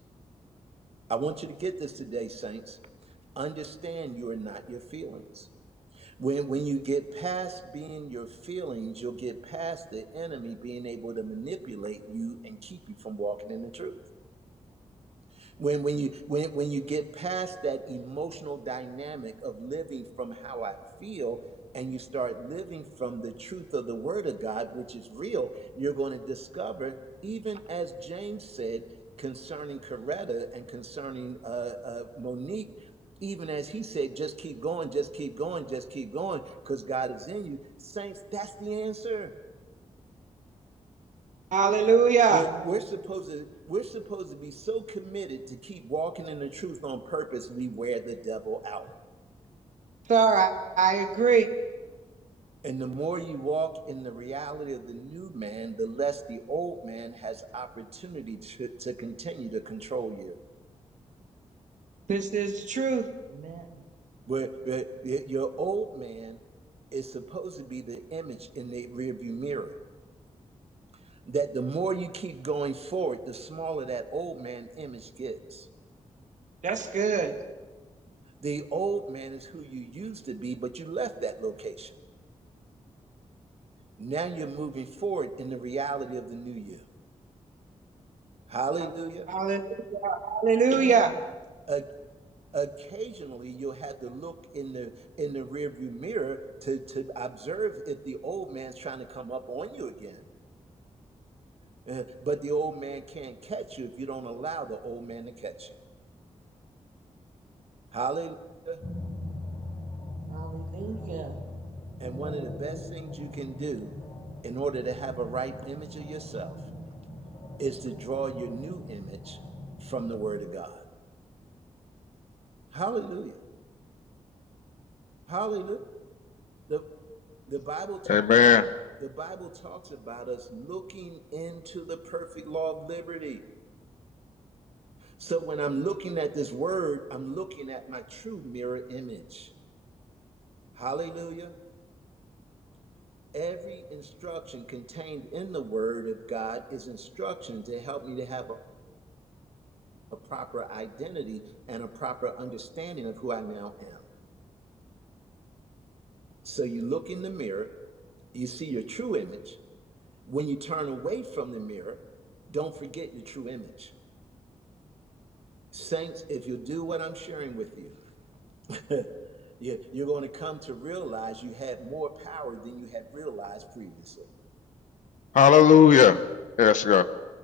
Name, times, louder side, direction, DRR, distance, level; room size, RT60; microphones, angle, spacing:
voice 1, 1.1-2.8 3.4-5.5 5.9-14.0 15.3-21.4 21.7-27.0 27.2-28.8 29.2-32.9 33.2-39.3 42.3-48.9 52.6-60.3 64.3-66.4 66.9-69.7 71.3-75.7 78.4-81.9 84.0-86.8 88.5-89.3 91.7-91.9 92.5-94.9 95.2-100.2 101.9-105.8 107.9-108.4 108.6-108.8 112.0-113.9 114.4-116.5 117.6-119.4 119.8-120.8 122.7-123.4 125.3-125.8 126.7-126.8 127.5-128.2 129.0-133.4 135.0-139.5 140.8-141.5 143.3-148.6 150.1-151.4 151.7-154.0 156.4-157.7 158.3-159.6 160.3-162.0 162.5-163.9 165.7-167.9 168.7-169.1 169.6-174.3, right 4 dB, 50° right, 11 dB, 1.4 m, -34 dB
voice 2, 41.5-42.4 50.1-51.4 62.1-63.1 76.6-77.4 89.3-89.6 89.9-91.1, right 5 dB, 75° right, 8 dB, 1.8 m, -23 dB
voice 3, 42.3-42.8 63.3-63.8 90.7-91.1 110.3-111.4, right 5 dB, 90° right, 4 dB, 2.2 m, -40 dB
sound 1, 108.8-120.4, left 1 dB, 55° left, 5.0 m, -40 dB
voice 4, 128.1-128.7 175.3-176.2 176.6-177.0, left 8 dB, 85° left, 14 dB, 0.9 m, -16 dB
26.0 x 16.5 x 6.2 m, 1.2 s
cardioid pair, 55°, 13 cm